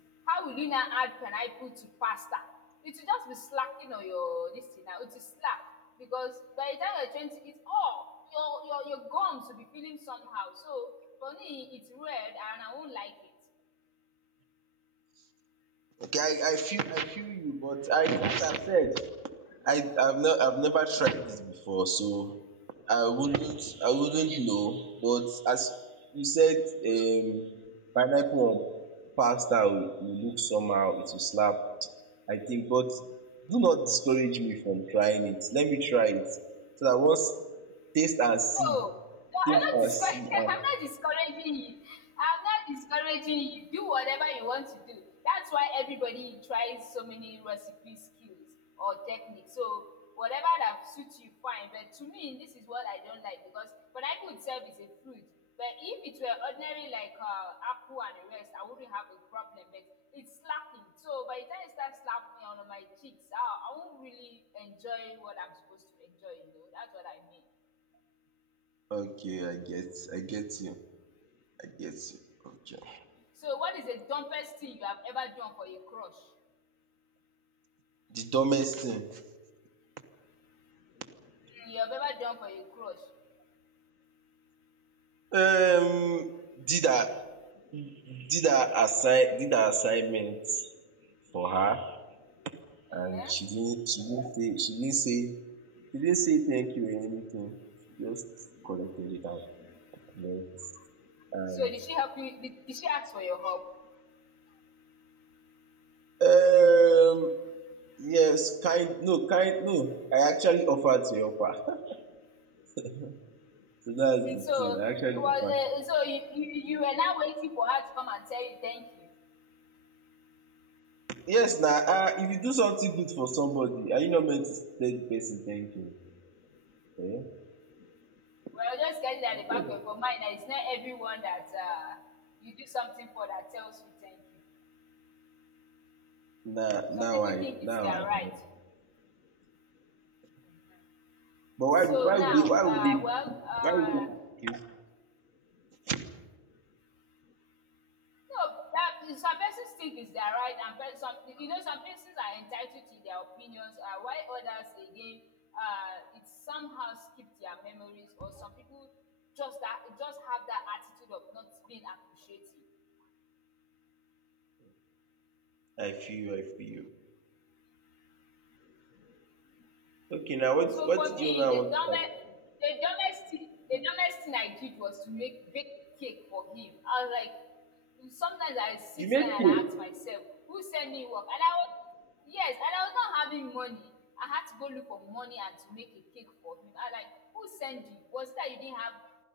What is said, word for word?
How will you now add pineapple to pasta? It will just be slacking on your this thing now. It will slack because by the time you're trying to eat, oh, your your your gums will be feeling somehow. So for me, it's red and I won't like it. Okay, I, I feel I feel you, but I as I said, I I've not I've never tried this before, so I wouldn't I wouldn't know. But as you said, um, pineapple on pasta will, will look somehow. It will slap. I think, but do not discourage me from trying it. Let me try it so that once taste and see, No, no, I'm taste not and see, discouraging. I'm and not discouraging you. I'm not discouraging you. Do whatever you want to do. That's why everybody tries so many recipe skills or techniques. So whatever that suits you, fine. But to me, this is what I don't like because pineapple itself is a fruit. But if it were ordinary like uh, apple and the rest, I wouldn't have a problem. But it's slapping. So by the time it starts slapping on my cheeks, I, I won't really enjoy what I'm supposed to enjoy. You know, that's what I mean. okay, I get I get you. I get you. Okay. So, what is the dumbest thing you have ever done for a crush? The dumbest thing. You have ever done for a crush? Um, did a did a assign did an assignment for her, and Eh? she didn't she didn't say she didn't say she didn't say thank you or anything. She just collected it and left. So, And did she help you? Did, did she ask for your help? um yes, kind no kind no. I actually offered to help her. So that's And the thing. I so, it actually was. offered. Uh, so you, you you were now waiting for her to come and tell you thank you. Yes, now uh, if you do something good for somebody, are you not meant to tell the person thank you? Eh? Well, just get it at the back of your mind that it's not everyone that uh, you do something for that tells you thank you. Now, Some now people I think it's now I their right. know. But why So why would they now, why would they uh, well, why would uh, they okay. no, that some persons think it's their right, and pe- some you know some persons are entitled to their opinions. Uh, while others again, uh, it somehow skipped their memories, or some people just that just have that attitude of not being appreciative. I feel you, I feel you. Okay, now what So what for did you me, now the want to talk? dumbest, the dumbest thing, the dumbest thing I did was to make bake cake for him. I was like, sometimes I You sit down made and I ask cake. myself, who sent me work? And I was, yes, and I was not having money. I had to go look for money and to make a cake for him. I was like, who sent you? Was it that you didn't have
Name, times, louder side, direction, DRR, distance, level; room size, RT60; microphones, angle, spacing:
voice 1, 0.3-1.7 2.0-2.4 2.8-5.1 5.4-5.6 6.1-6.3 6.6-7.3 7.7-8.0 8.3-10.9 11.2-13.1 38.5-38.9 39.3-47.6 47.8-48.0 48.2-48.3 48.8-49.8 50.2-51.0 51.4-52.4 52.7-53.7 53.9-55.2 55.6-59.0 59.3-59.4 60.1-60.6 61.0-62.8 63.3-65.5 66.2-66.4 66.7-67.2 73.4-76.1 81.5-82.9 92.9-93.3 94.2-94.3 99.0-99.1 99.6-99.7 101.5-103.6 114.2-114.8 115.1-118.8 127.8-127.9 128.5-132.0 132.4-133.7 134.0-134.2 137.0-137.5 137.8-138.3 141.9-144.1 148.3-152.7 153.0-155.2 155.5-156.0 156.5-157.0 157.4-158.3 158.7-158.9 159.4-160.8 161.1-161.2 161.7-162.0 162.3-162.4 170.7-172.1 172.6-173.4 173.7-175.6 176.0-177.3 178.0-180.2 180.5-181.7 182.3-183.8 184.2-185.9 186.2-187.0 187.3-187.8 188.1-188.9, left 6 dB, 85° left, 12 dB, 1.7 m, -34 dB
voice 2, 16.0-19.0 19.6-22.3 22.9-25.7 26.1-27.5 28.0-28.6 29.2-31.6 32.3-33.0 33.5-36.2 36.8-37.3 38.0-38.8 39.5-39.9 40.1-40.5 68.9-70.8 71.8-72.1 72.7-73.0 78.1-79.1 85.3-86.3 86.7-87.2 87.7-90.4 91.3-91.9 92.9-95.3 95.9-97.5 98.0-98.2 98.6-99.4 100.2-100.5 101.3-101.7 106.2-107.3 108.0-112.0 112.8-113.1 113.9-115.5 121.3-125.9 127.0-127.3 129.5-129.6 136.5-138.0 141.6-143.0 143.6-143.9 144.4-144.6 145.9-146.0 165.8-166.8 170.1-172.0 179.0-179.6, right 5 dB, 75° right, 10 dB, 1.8 m, -27 dB
27.5 x 24.0 x 5.5 m, 1.3 s
omnidirectional pair, 1.3 m